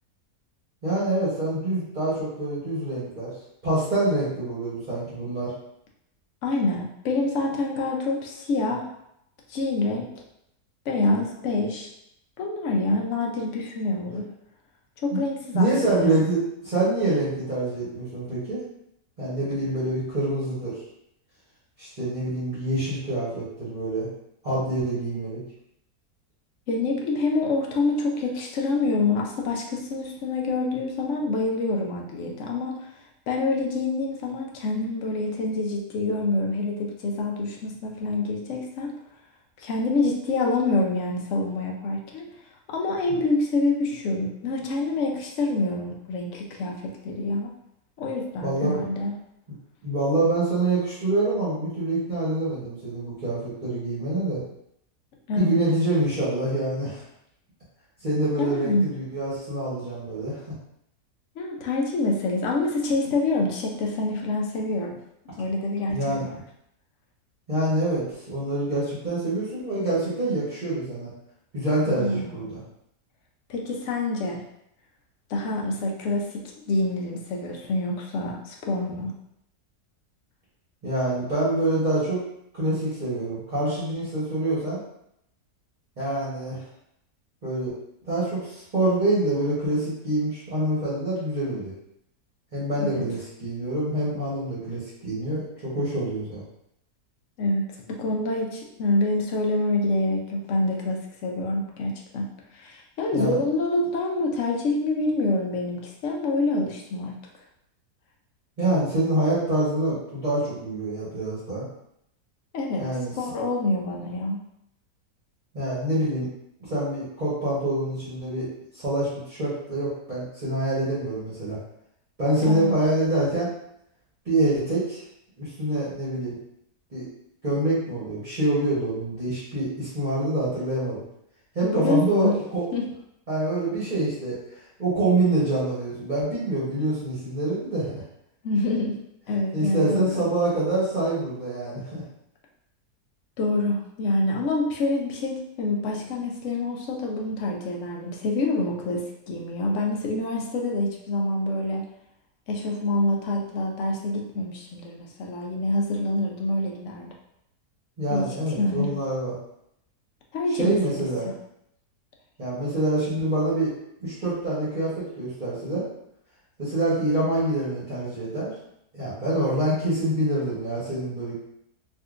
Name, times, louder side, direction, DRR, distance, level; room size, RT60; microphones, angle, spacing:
voice 1, 0.8-3.3 3.6-5.5 15.1-15.2 15.5-18.6 19.2-20.8 21.8-24.1 24.4-25.4 43.1-43.2 48.4-48.8 49.8-54.4 55.4-57.0 58.0-60.6 65.9-66.3 67.5-71.1 71.5-72.6 80.8-82.2 82.5-84.8 86.0-86.6 87.4-87.7 88.0-91.7 92.5-96.4 103.1-103.4 108.6-111.6 112.8-113.1 115.5-116.3 116.7-118.5 118.7-121.6 122.2-123.5 124.2-125.0 125.4-126.3 126.9-127.0 127.4-131.0 131.5-132.6 133.3-134.4 134.8-138.0 139.5-142.0 158.0-159.4 160.6-161.3 162.4-163.7 164.0-165.8 166.6-168.5 168.9-171.4, right 1 dB, 30° right, -9 dB, 1.0 m, -26 dB
voice 2, 6.4-8.9 9.5-10.1 10.9-11.9 12.4-14.3 15.0-16.1 26.7-32.9 33.3-38.9 39.6-42.3 42.7-47.5 48.0-49.1 55.3-55.6 58.4-58.8 61.4-65.0 65.4-66.4 71.9-72.6 73.5-74.4 75.3-79.1 92.8-93.0 97.4-102.3 102.5-107.1 112.5-112.8 113.2-114.4 122.4-122.7 131.6-132.3 132.7-132.9 138.4-139.0 139.3-140.2 143.4-151.8 152.5-157.1 158.1-158.2 158.6-158.9 160.3-161.0, left 2 dB, 65° left, 0 dB, 0.7 m, -26 dB
3.7 x 2.6 x 2.4 m, 0.78 s
omnidirectional pair, 1.8 m